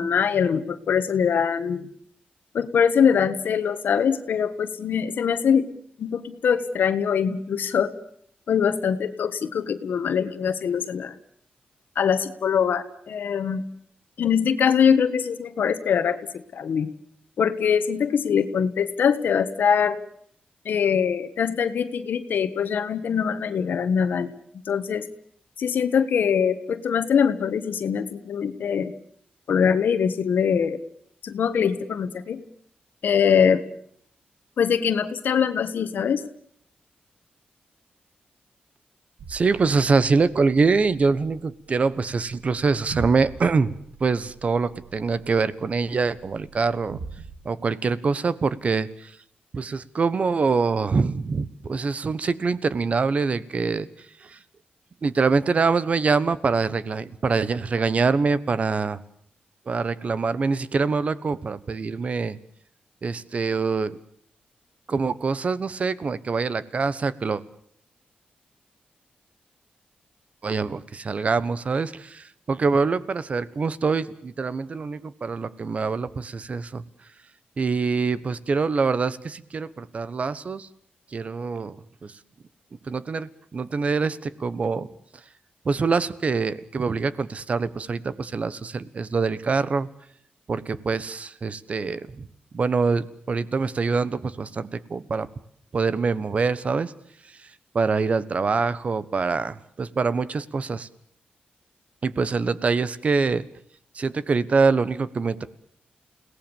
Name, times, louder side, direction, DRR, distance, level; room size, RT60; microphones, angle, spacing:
voice 1, 0.0-1.9 2.5-5.7 6.0-7.9 8.5-11.1 11.9-13.6 14.2-16.9 17.4-20.0 20.6-24.3 24.6-25.0 25.6-28.9 29.5-30.8 31.2-32.4 33.0-33.6 34.6-36.2, left 7 dB, 80° left, 9 dB, 1.5 m, -23 dB
Basspad (Confined), 39.2-47.4, right 4 dB, 75° right, 2.6 m, -42 dB
voice 2, 39.3-47.0 47.4-49.1 49.5-53.9 54.2-54.4 55.0-59.0 59.7-62.4 63.0-64.0 64.9-67.4 70.4-76.8 77.6-80.7 81.1-81.8 82.0-82.1 82.9-84.9 85.6-89.9 90.5-92.3 92.5-95.3 95.7-96.9 97.7-100.9 102.0-103.4 103.9-105.4, right 4 dB, 45° right, 16 dB, 1.3 m, -24 dB
30.0 x 18.0 x 7.2 m, 0.68 s
wide cardioid pair, 125°, 3 cm